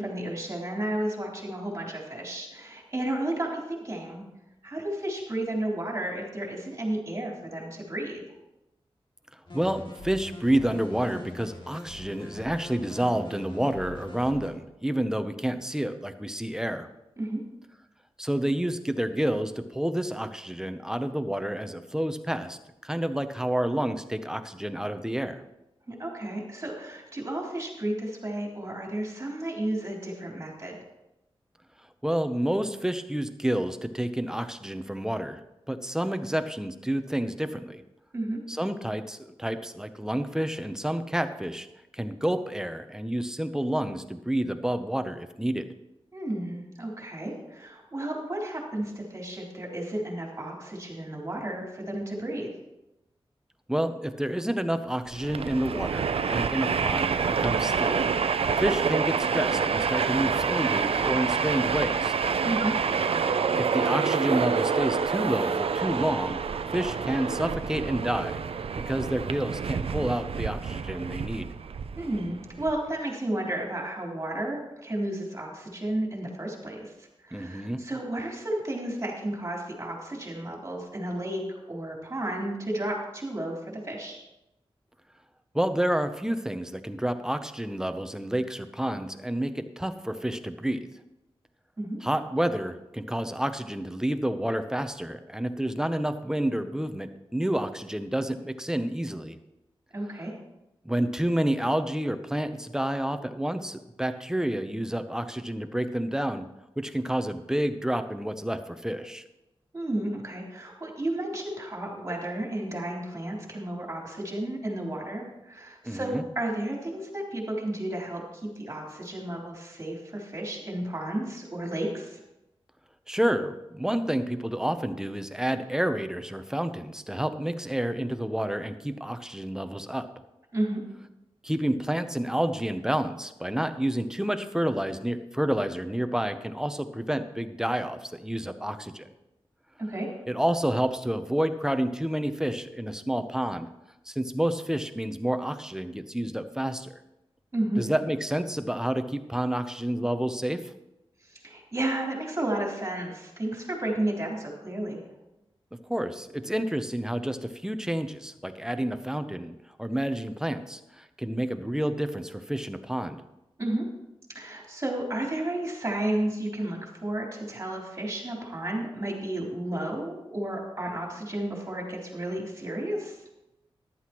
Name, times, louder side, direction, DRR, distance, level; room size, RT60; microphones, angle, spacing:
voice 1, 0.0-4.2 4.6-8.2 17.2-17.4 25.9-30.8 38.1-38.4 46.1-52.5 62.4-62.8 72.0-84.2 91.8-92.0 99.9-100.3 109.7-122.2 130.5-130.8 139.8-140.1 147.5-147.8 151.3-155.0 163.6-163.8 164.3-173.2, right 1 dB, 25° right, -2 dB, 3.5 m, -32 dB
sound 1, 9.5-14.5, left 2 dB, 55° left, 2.4 m, -43 dB
voice 2, 9.5-16.9 18.2-25.4 32.0-35.4 35.7-37.8 38.5-41.7 41.9-45.7 53.7-58.1 58.6-62.1 63.6-66.4 66.7-68.4 68.9-71.6 77.3-77.8 85.5-90.8 92.0-99.4 100.8-106.5 106.8-109.2 115.8-116.2 123.1-130.1 131.4-139.1 140.3-143.7 144.1-147.0 147.8-150.6 155.8-159.5 159.8-163.2, right 1 dB, 5° right, 9 dB, 0.7 m, -29 dB
Train, 55.1-72.7, right 6 dB, 75° right, 0.5 m, -27 dB
14.0 x 11.5 x 3.0 m, 0.92 s
wide cardioid pair, 110°, 10 cm